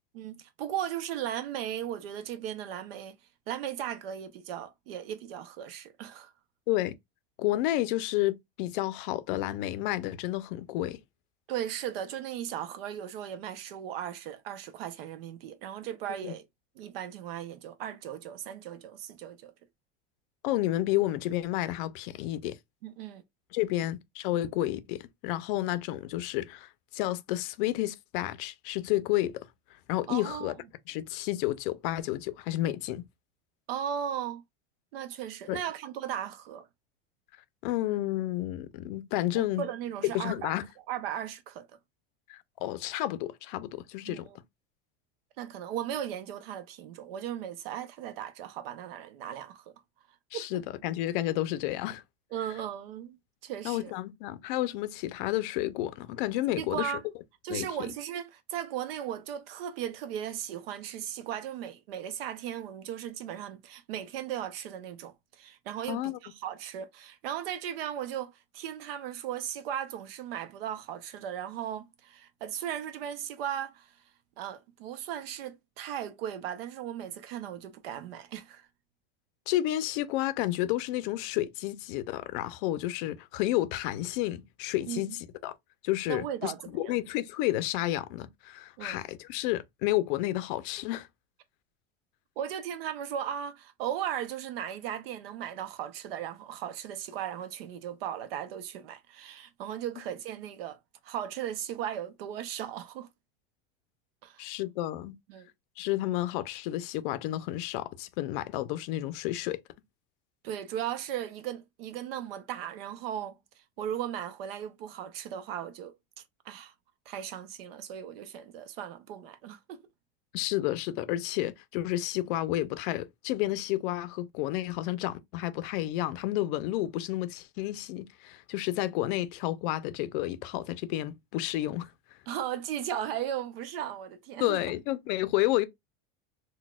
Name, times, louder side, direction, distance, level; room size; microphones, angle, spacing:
voice 1, 0.1-3.2 3.5-6.3 11.5-16.5 16.8-19.5 22.8-23.2 30.1-30.5 33.7-34.4 34.9-36.7 39.3-40.6 40.9-41.7 44.1-44.4 45.4-49.7 50.3-50.6 52.3-53.2 53.4-53.9 56.6-57.0 57.4-73.9 74.4-78.7 84.9-85.2 86.1-86.9 88.8-89.0 92.4-100.8 101.0-103.1 104.2-104.4 105.3-105.5 110.4-113.4 113.8-116.7 117.1-119.8 132.3-134.6, right 10 dB, 80° right, 0.7 m, -37 dB
voice 2, 6.7-7.0 7.4-11.0 16.2-16.3 20.4-22.6 23.5-29.4 29.9-30.5 30.9-33.0 35.5-35.6 37.6-39.6 40.1-40.7 42.3-44.3 50.3-52.0 53.6-57.0 57.5-57.7 65.9-66.2 79.5-85.5 85.8-91.1 104.4-105.2 105.8-109.6 120.3-131.9 134.4-135.6, left 15 dB, 60° left, 0.5 m, -31 dB
3.9 x 2.2 x 2.2 m
supercardioid pair, 125°, 29 cm